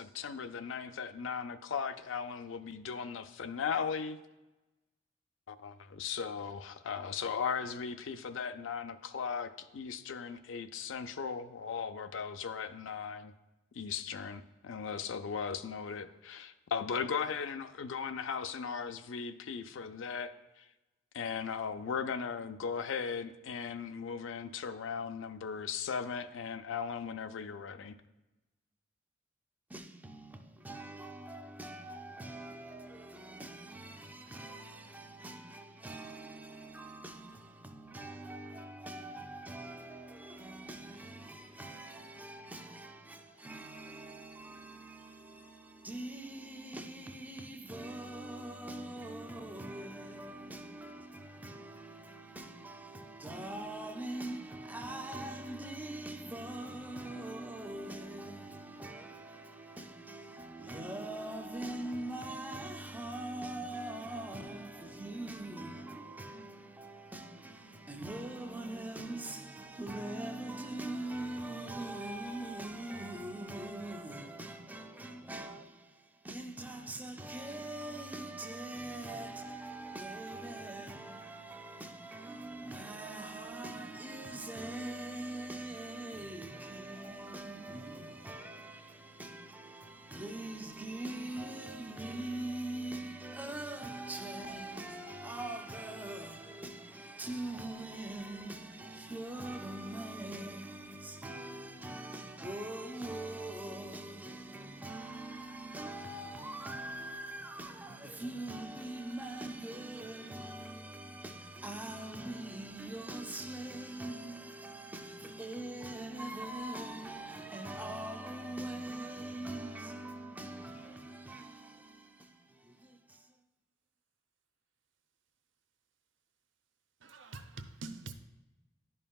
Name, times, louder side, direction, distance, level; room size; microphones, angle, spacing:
voice 1, 0.0-4.2 5.5-13.3 13.7-20.6 21.1-27.9, left 6 dB, 80° left, 0.4 m, -37 dB
voice 2, 29.7-123.3, right 1 dB, 10° right, 0.5 m, -42 dB
voice 3, 127.0-128.1, right 3 dB, 75° right, 0.6 m, -45 dB
10.5 x 5.5 x 2.3 m
head